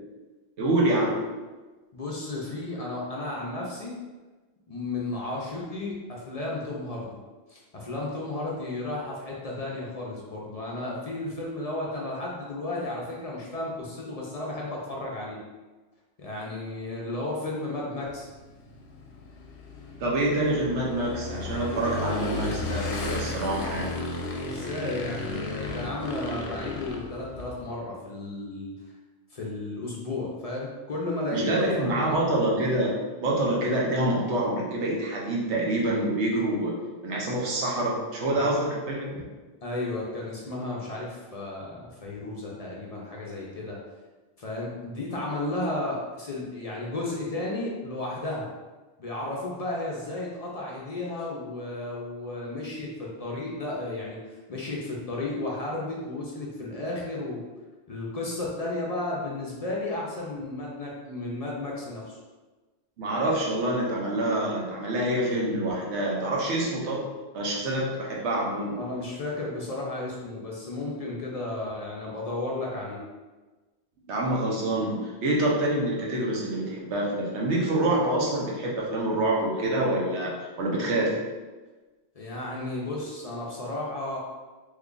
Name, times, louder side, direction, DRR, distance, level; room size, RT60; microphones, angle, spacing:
voice 1, 0.6-1.2 20.0-23.9 31.3-36.8 37.0-39.2 63.0-67.1 67.3-68.8 74.1-81.2, right 1 dB, 85° right, -3 dB, 1.1 m, -26 dB
voice 2, 1.9-3.9 4.7-7.2 7.5-15.4 16.2-18.3 24.4-28.8 29.3-32.2 38.3-38.5 39.6-43.8 44.4-48.5 49.0-54.2 54.5-57.4 57.9-62.2 68.8-73.0 82.2-84.2, left 2 dB, 45° left, -4 dB, 0.5 m, -33 dB
Motorcycle / Engine, 18.1-27.7, left 3 dB, 70° left, 0.8 m, -34 dB
3.0 x 2.3 x 3.7 m, 1.2 s
omnidirectional pair, 1.1 m